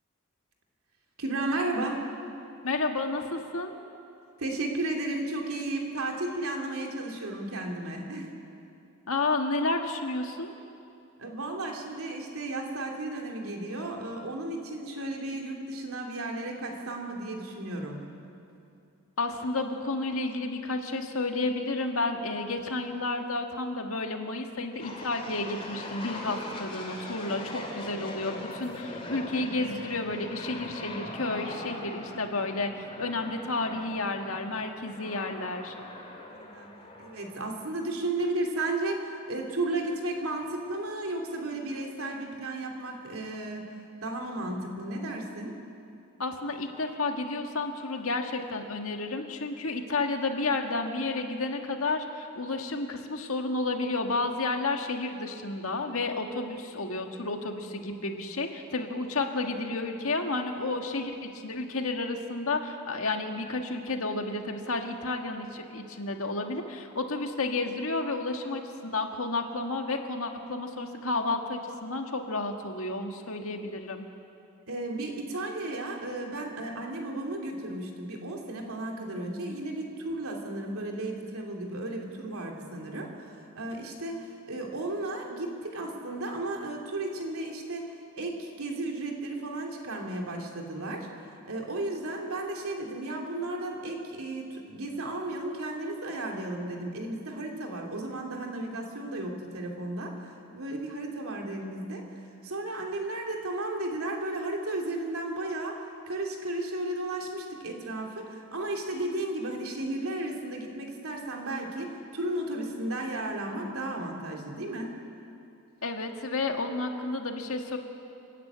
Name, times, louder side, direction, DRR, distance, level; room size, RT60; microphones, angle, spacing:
voice 1, 1.2-2.0 4.4-8.3 11.2-18.0 36.3-36.7 37.0-45.5 74.7-87.9 88.2-91.1 91.5-114.9, right 2 dB, 85° right, 1 dB, 2.9 m, -34 dB
voice 2, 2.6-3.7 9.1-10.5 19.2-35.7 46.2-74.0 115.8-117.8, left 3 dB, 80° left, 4 dB, 1.7 m, -31 dB
sound 1, 24.8-37.9, left 1 dB, 25° left, 2.5 m, -41 dB
29.5 x 10.0 x 8.7 m, 2.6 s
head